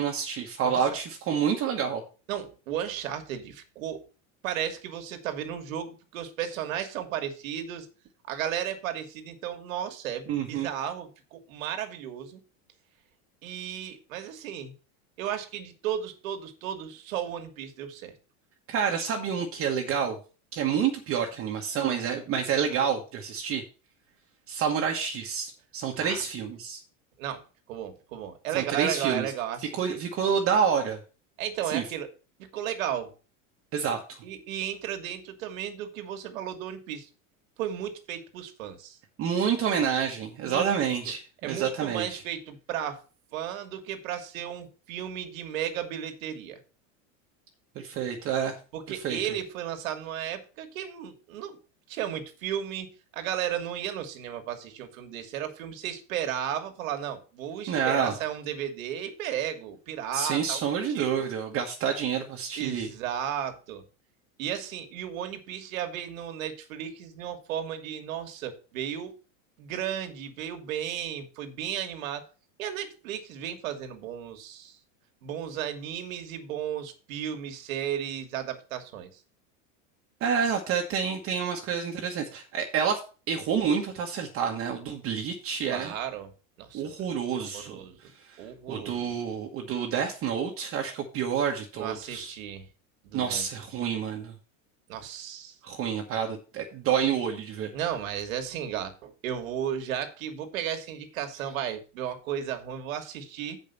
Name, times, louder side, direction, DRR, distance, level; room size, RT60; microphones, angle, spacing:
voice 1, 0.0-2.0 10.3-10.7 18.7-20.2 20.5-23.6 24.5-26.8 28.5-29.3 29.7-31.0 31.7-31.8 33.7-34.2 39.2-42.2 47.7-48.5 48.9-49.2 57.7-58.2 60.1-62.9 80.2-83.0 83.3-85.9 86.7-87.8 88.2-92.4 93.1-94.3 95.6-97.7, right 7 dB, 35° right, 1 dB, 1.2 m, -28 dB
voice 2, 2.3-4.1 4.4-7.9 8.3-12.4 13.4-14.7 15.2-18.1 26.0-26.2 27.2-27.4 27.7-29.8 31.4-32.1 32.4-33.1 34.2-37.1 37.6-39.0 40.4-40.9 41.4-43.0 43.3-46.6 48.7-51.6 51.9-61.3 62.6-63.8 64.4-69.1 69.6-72.3 72.6-74.8 75.2-79.1 85.7-86.3 86.6-88.0 88.4-89.1 91.8-92.7 93.0-93.4 94.9-95.5 97.7-103.6, right 10 dB, 85° right, 6 dB, 1.9 m, -34 dB
7.5 x 5.3 x 6.7 m, 0.35 s
supercardioid pair, 145°, 39 cm